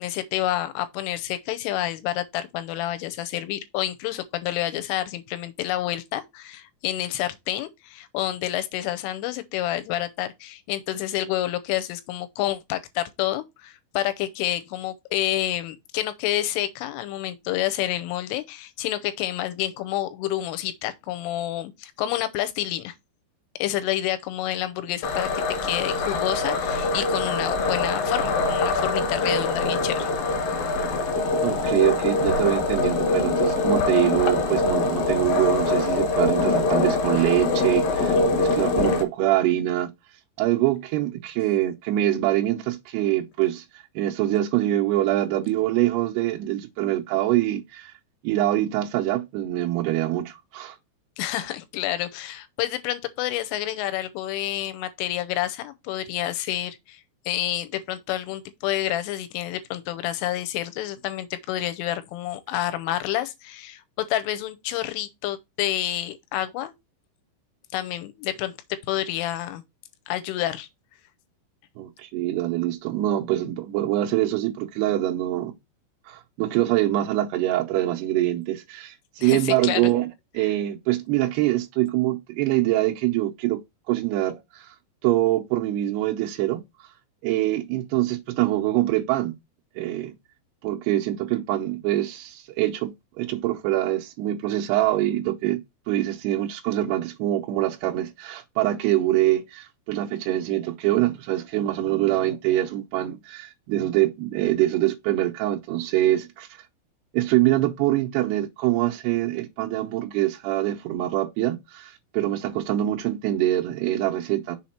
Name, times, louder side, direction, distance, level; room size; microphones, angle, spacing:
voice 1, 0.0-22.9 23.6-30.1 51.2-57.0 57.3-66.7 67.7-68.6 68.9-69.6 70.1-70.7 79.2-79.9, left 13 dB, 85° left, 3.2 m, -29 dB
sound 1, 25.0-39.0, left 3 dB, 65° left, 2.5 m, -24 dB
voice 2, 31.4-39.9 40.4-43.6 44.0-47.9 48.2-50.8 71.8-75.5 76.1-80.1 80.3-83.6 83.9-84.7 85.0-86.6 87.2-89.3 89.8-90.1 90.6-106.5 107.1-114.6, right 14 dB, 85° right, 2.4 m, -24 dB
6.8 x 4.3 x 4.3 m
omnidirectional pair, 5.7 m